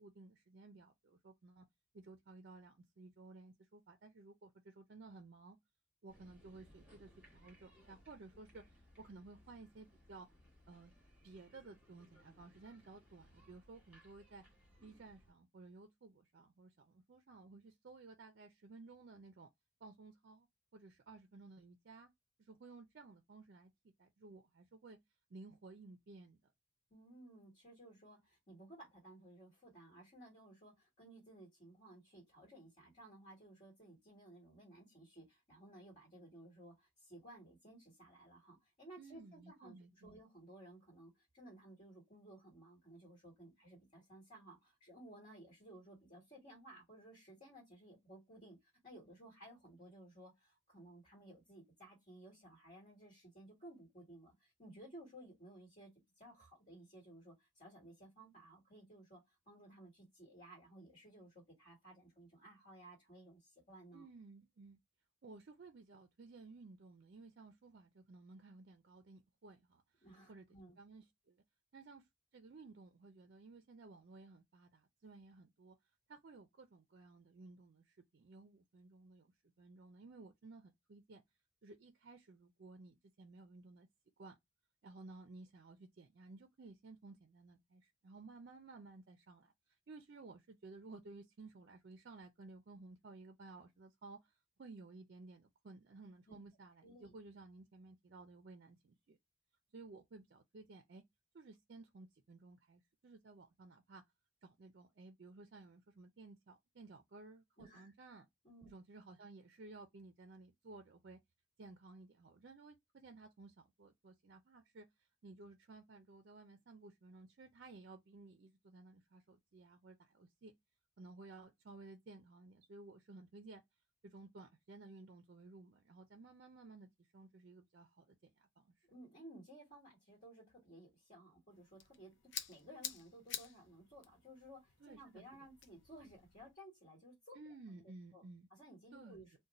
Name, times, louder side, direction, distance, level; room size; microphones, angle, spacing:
voice 1, 0.0-1.7 1.9-5.6 6.0-10.3 10.7-10.9 11.2-14.4 14.8-19.5 19.8-20.5 20.7-22.1 22.4-23.7 24.0-25.0 25.3-26.4 39.0-40.2 63.9-64.8 65.2-70.5 70.8-71.4 71.7-72.1 72.3-75.8 76.1-79.3 79.6-81.2 81.6-83.9 84.2-84.4 84.8-89.5 89.9-99.2 99.7-101.0 101.3-104.0 104.4-108.3 108.7-111.2 111.6-120.5 121.0-123.6 124.0-128.9 134.8-135.5 137.3-138.5 138.9-139.2, right 3 dB, 55° right, 0.4 m, -56 dB
sound 1, 6.1-15.3, equal, 10° right, 1.1 m, -65 dB
voice 2, 26.9-39.7 40.0-48.6 48.8-64.1 70.0-70.8 96.3-96.4 96.8-97.1 107.6-107.9 108.4-108.7 128.8-137.4 137.8-137.9 138.1-138.2 138.5-139.4, right 1 dB, 40° left, 1.4 m, -57 dB
sound 2, 131.5-136.5, left 9 dB, 65° left, 0.5 m, -50 dB
2.5 x 2.2 x 4.0 m
head